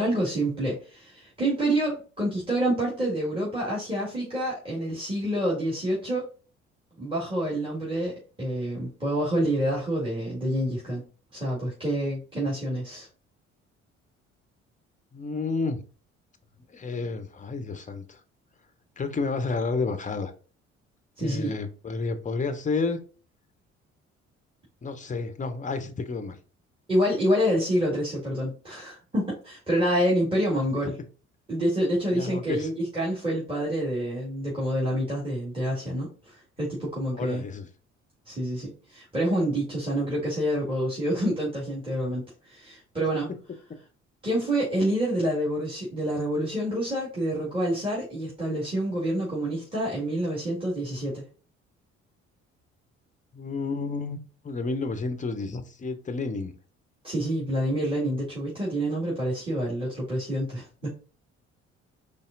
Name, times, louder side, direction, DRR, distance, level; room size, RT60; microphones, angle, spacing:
voice 1, 0.0-6.2 7.0-11.0 11.3-13.1 21.2-21.6 26.9-30.9 31.5-37.4 38.3-43.3 44.2-51.2 57.0-60.9, right 1 dB, 15° right, -6 dB, 1.8 m, -27 dB
voice 2, 15.1-15.8 16.7-18.2 19.0-20.3 21.2-23.0 24.8-26.4 32.1-32.7 37.1-37.7 53.3-54.2 54.4-56.5, left 4 dB, 20° left, 9 dB, 0.7 m, -30 dB
4.1 x 3.4 x 2.5 m, 0.37 s
figure-of-eight pair, 45°, 34 cm